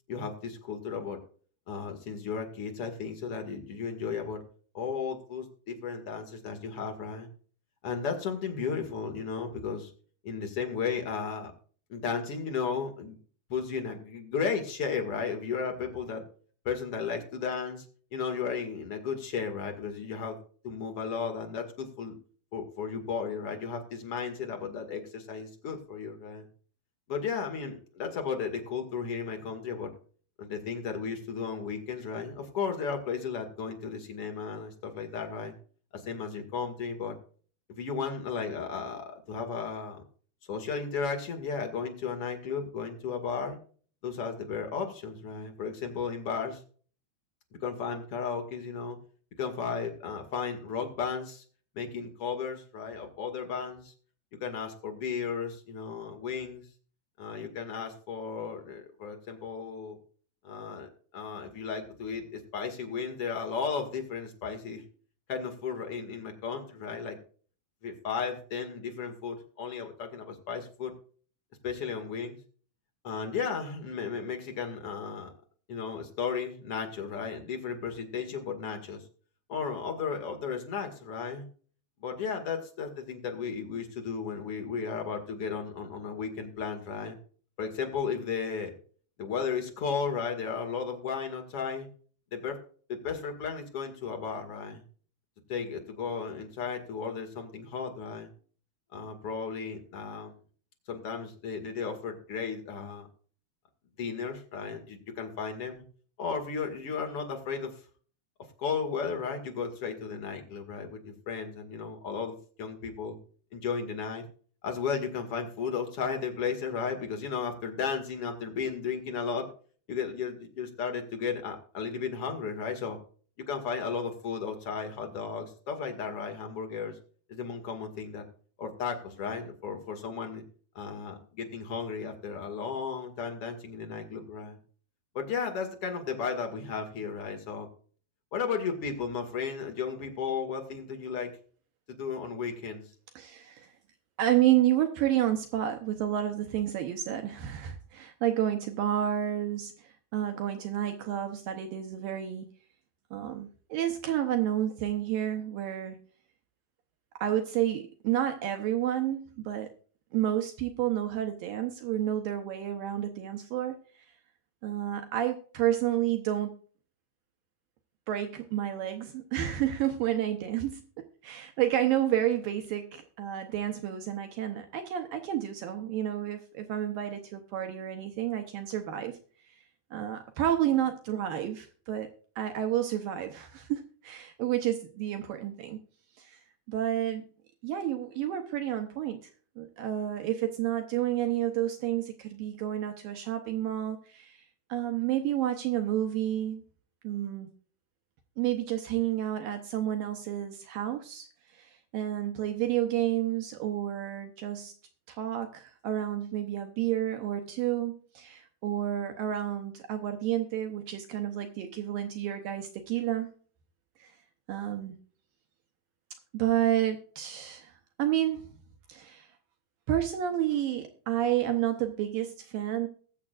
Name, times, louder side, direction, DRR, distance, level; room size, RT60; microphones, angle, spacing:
voice 1, 0.1-1.2 1.7-4.4 4.7-7.3 7.8-9.9 10.2-11.5 11.9-13.2 13.5-16.2 16.6-17.8 18.1-20.4 20.6-22.1 22.5-26.5 27.1-29.9 30.4-35.5 35.9-37.2 37.7-40.0 40.5-43.6 44.0-46.6 47.6-49.0 49.4-51.4 51.7-53.9 54.4-56.7 57.2-60.0 60.4-64.8 65.3-67.2 67.8-70.9 71.6-72.4 73.0-75.3 75.7-79.0 79.5-81.5 82.0-87.2 87.6-88.7 89.2-91.9 92.3-92.6 92.9-94.8 95.5-98.3 98.9-100.3 100.9-103.1 104.0-105.8 106.2-107.7 108.6-113.2 113.5-114.2 114.6-119.5 119.9-123.0 123.5-127.0 127.3-128.2 128.6-130.4 130.8-134.6 135.1-137.7 138.3-141.3 142.0-142.9, left 6 dB, 45° left, 4 dB, 2.5 m, -34 dB
voice 2, 143.2-143.7 144.2-152.5 153.1-156.0 157.2-159.7 160.1-163.8 164.6-166.6 168.1-170.8 171.2-179.2 179.9-182.1 182.4-185.8 186.2-186.4 186.7-187.3 187.6-189.2 189.6-194.4 194.7-196.6 197.0-197.5 198.4-201.3 201.6-204.7 205.1-213.3 214.0-214.1 214.5-215.0 216.3-217.7 218.0-218.5 218.9-219.3 219.9-222.9, right 12 dB, 75° right, 6 dB, 2.5 m, -30 dB
21.0 x 7.4 x 2.5 m, 0.43 s
omnidirectional pair, 4.5 m